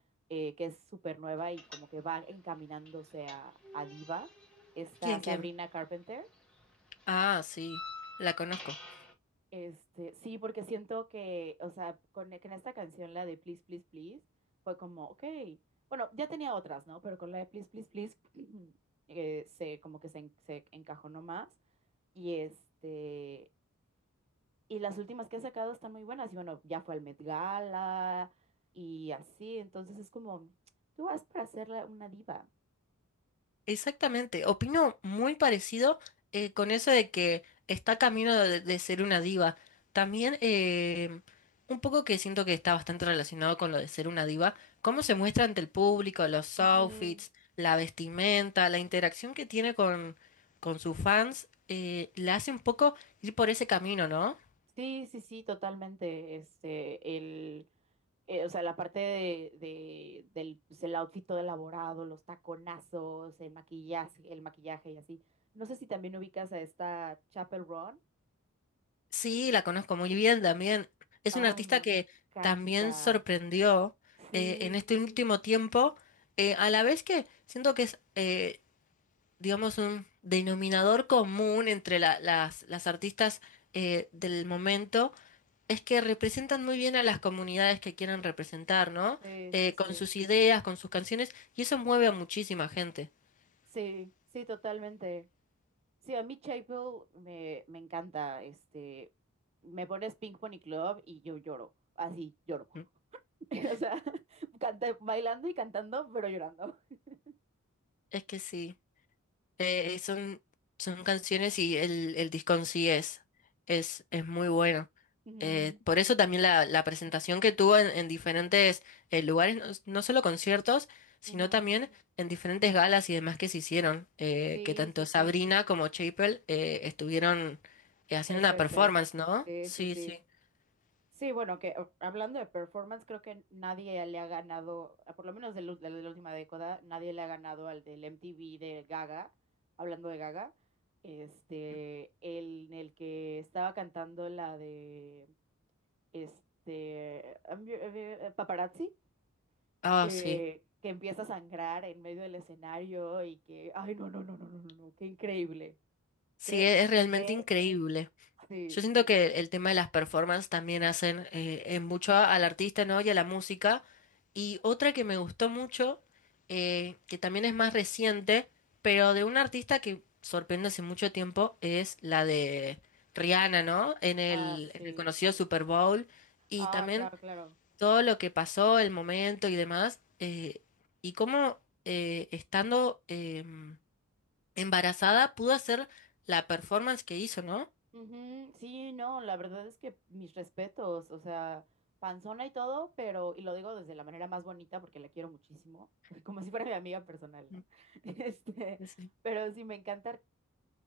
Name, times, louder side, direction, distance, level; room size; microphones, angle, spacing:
voice 1, 0.3-0.8 1.0-4.3 4.8-6.3 9.5-14.2 14.7-15.6 15.9-18.7 19.1-21.5 22.2-22.6 22.8-23.4 24.7-28.3 28.7-30.5 31.0-32.5 46.6-47.2 54.8-57.6 58.3-65.2 65.5-68.0 71.3-71.9 72.4-73.1 74.2-74.8 89.2-90.0 93.7-95.3 96.0-99.1 99.6-101.7 102.0-102.8 103.5-106.8 107.1-107.2 115.3-115.8 121.3-121.7 124.5-125.4 128.3-128.9 129.5-130.2 131.2-139.3 139.8-140.5 141.0-145.3 146.1-146.4 146.7-148.9 150.0-155.7 156.5-156.6 157.1-157.4 158.5-158.8 174.3-175.1 176.6-177.5 187.9-191.6 192.0-198.9 199.2-200.2, right 3 dB, 30° right, 0.5 m, -40 dB
sound 1, 1.6-2.3 2.6-6.0 6.2-9.1, left 2 dB, 5° left, 1.0 m, -48 dB
voice 2, 5.0-5.4 7.1-7.8 8.2-8.8 33.7-37.4 37.7-39.5 39.9-41.2 41.7-44.5 44.8-47.3 47.6-50.1 50.6-51.4 51.7-54.3 69.1-70.9 71.2-72.0 72.4-73.9 74.3-75.9 76.4-77.2 77.5-78.6 79.4-83.4 83.7-85.1 85.7-89.2 89.5-93.1 108.1-108.7 109.6-110.4 110.8-113.2 113.7-114.9 115.4-121.0 121.2-121.9 122.2-127.6 128.1-130.2 149.8-150.4 156.4-158.1 158.7-163.8 164.4-166.0 166.5-168.4 168.8-172.8 173.2-176.0 176.5-177.1 177.8-179.9 180.2-180.5 181.0-181.5 181.9-183.8 184.6-185.9 186.3-187.7 197.5-197.6 199.0-199.1, left 6 dB, 35° left, 0.4 m, -29 dB
3.4 x 3.1 x 3.1 m
head